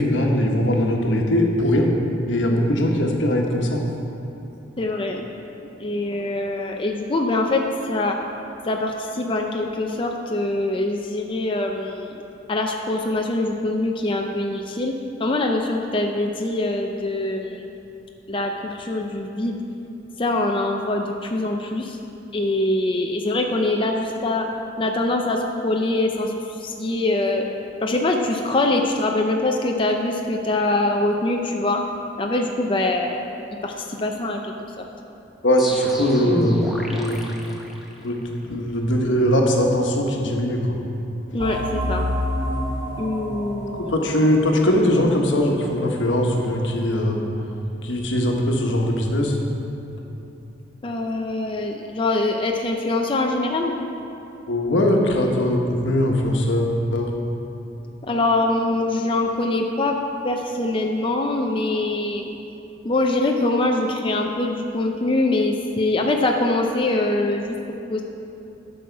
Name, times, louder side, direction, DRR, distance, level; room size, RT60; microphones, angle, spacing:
voice 1, 0.0-1.9 2.3-3.8 35.4-37.2 38.0-38.2 38.5-40.8 43.9-47.2 47.8-49.4 54.5-57.1, left 1 dB, 80° left, 1 dB, 1.2 m, -20 dB
voice 2, 4.8-5.3 5.8-8.2 8.7-12.2 12.5-17.7 18.3-19.6 20.2-22.0 22.3-24.5 24.8-27.5 27.8-31.8 32.2-33.2 33.6-34.8 41.3-42.1 43.0-43.9 50.8-53.7 58.1-60.0 60.2-62.3 62.8-67.6 67.9-68.0, left 2 dB, 30° left, 1 dB, 0.5 m, -23 dB
sound 1, 35.6-38.4, equal, ahead, 1.0 m, -30 dB
sound 2, 41.4-46.7, equal, 75° right, 1.8 m, -29 dB
12.0 x 6.3 x 4.6 m, 2.8 s
head